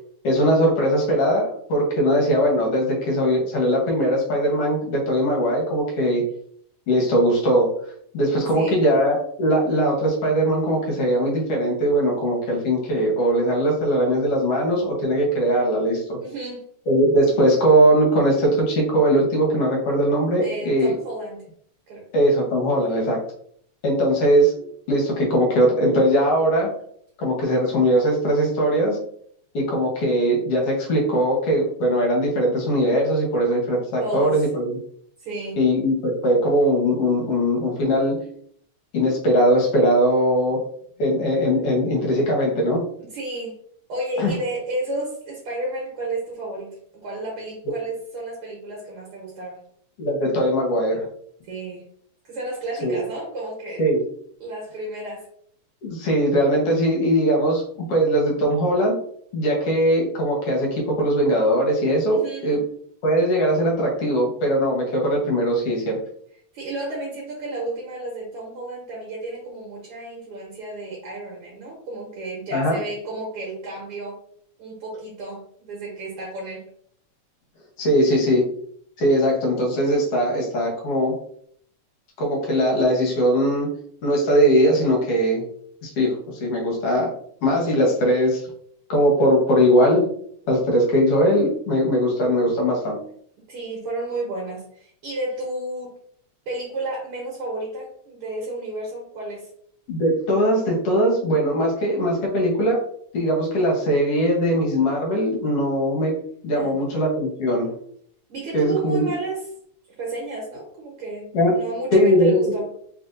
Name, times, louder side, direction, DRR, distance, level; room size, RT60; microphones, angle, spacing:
voice 1, 0.2-6.2 6.9-7.8 8.1-16.2 16.9-20.9 22.1-23.2 23.8-26.7 27.2-29.0 29.5-34.7 35.6-38.2 38.9-40.6 41.0-42.8 44.2-44.3 50.0-51.1 52.8-53.0 53.8-54.0 55.8-59.0 59.3-62.6 63.0-66.0 72.5-72.8 77.8-78.5 79.0-81.2 82.2-83.7 84.0-85.4 85.8-87.1 87.4-88.4 88.9-90.1 90.5-93.0 99.9-102.8 103.1-106.2 106.4-107.7 108.5-109.0 111.3-111.5 111.9-112.6, equal, 65° left, -1 dB, 1.7 m, -20 dB
voice 2, 8.5-8.9 16.2-16.6 20.4-21.5 21.9-22.1 22.8-23.1 34.0-34.4 35.2-35.6 43.0-43.6 43.9-46.8 47.0-49.6 51.4-51.9 52.3-53.9 54.4-55.3 62.1-62.5 66.5-74.2 74.6-76.7 93.5-95.9 96.4-99.5 106.5-106.7 108.3-109.4 110.0-112.7, right 2 dB, 60° right, -3 dB, 1.7 m, -32 dB
4.2 x 3.4 x 2.5 m, 0.64 s
omnidirectional pair, 3.4 m